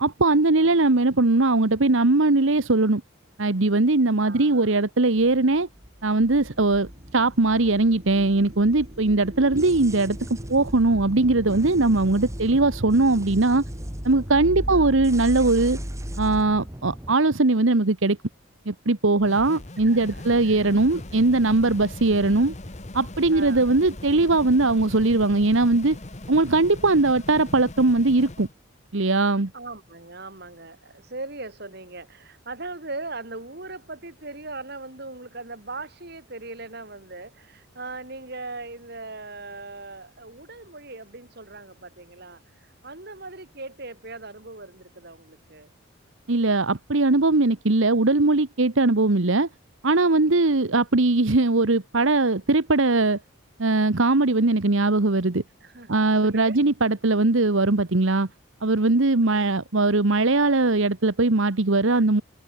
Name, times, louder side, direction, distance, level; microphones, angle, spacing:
voice 1, 0.0-3.0 3.4-5.7 6.0-10.2 10.5-13.6 14.0-15.8 16.2-18.2 18.7-22.5 22.9-26.0 26.3-28.5 28.9-29.5 46.3-49.5 49.8-53.2 53.6-55.4 55.9-58.3 58.6-62.2, right 2 dB, 70° right, 1.2 m, -20 dB
voice 2, 4.2-4.8 14.6-14.9 19.8-20.7 23.3-23.8 29.5-45.7 50.4-50.6 55.6-56.6 59.2-59.5 61.9-62.0, right 3 dB, 50° right, 3.0 m, -39 dB
sound 1, 5.2-16.4, equal, 30° right, 6.7 m, -37 dB
sound 2, 9.5-17.1, right 1 dB, 15° right, 1.6 m, -40 dB
sound 3, 19.2-28.5, left 1 dB, 35° left, 1.2 m, -39 dB
head